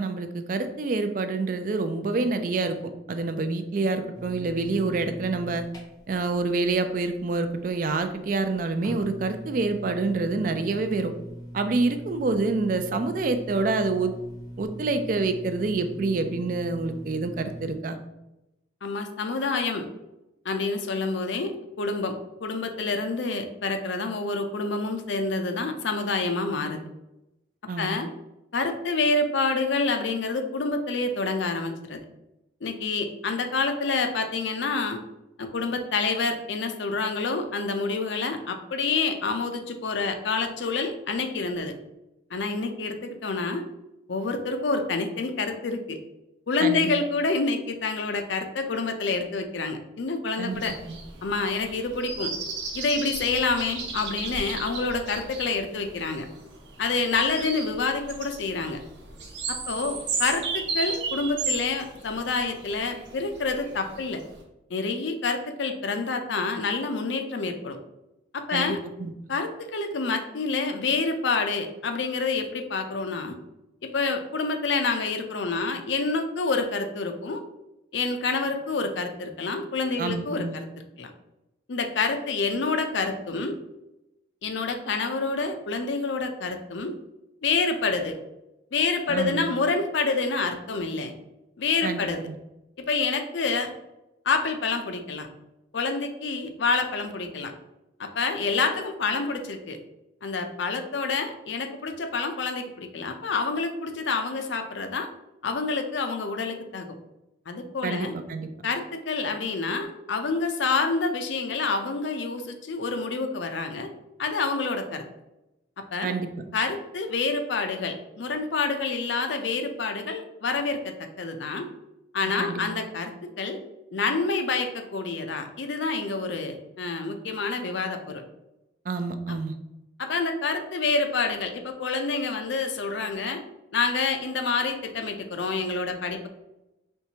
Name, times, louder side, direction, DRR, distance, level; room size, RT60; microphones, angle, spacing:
voice 1, 0.0-2.8 3.1-5.7 6.1-11.1 11.5-14.1 14.6-18.0 27.7-28.0 46.6-46.9 50.4-51.0 68.5-68.7 69.0-69.1 80.0-80.6 89.1-89.5 91.8-92.1 107.8-108.5 116.0-116.3 122.4-122.6 128.9-129.5, right 3 dB, 45° right, 8 dB, 0.3 m, -27 dB
sound 1, 4.1-17.8, equal, 20° left, 0.4 m, -42 dB
voice 2, 18.8-19.9 20.4-21.5 21.8-22.1 22.4-26.8 27.8-28.1 28.5-32.0 32.6-35.0 35.4-41.7 42.3-43.7 44.1-46.0 46.5-50.7 51.2-52.3 52.7-56.3 56.8-58.8 59.5-64.2 64.7-67.8 68.3-68.8 69.3-73.4 73.8-77.4 77.9-80.6 81.0-81.1 81.7-83.6 84.4-87.0 87.4-88.2 88.7-91.1 91.6-92.2 92.8-93.7 94.3-95.3 95.7-97.5 98.0-99.8 100.2-105.1 105.4-106.9 107.5-108.1 108.6-113.9 114.2-115.0 115.9-116.1 116.5-121.7 122.1-123.6 123.9-128.2 129.3-129.4 130.0-133.4 133.7-136.3, left 4 dB, 75° left, 6 dB, 0.5 m, -27 dB
sound 2, 50.5-64.4, right 4 dB, 70° right, 0.8 m, -35 dB
4.5 x 3.3 x 2.8 m, 0.92 s
head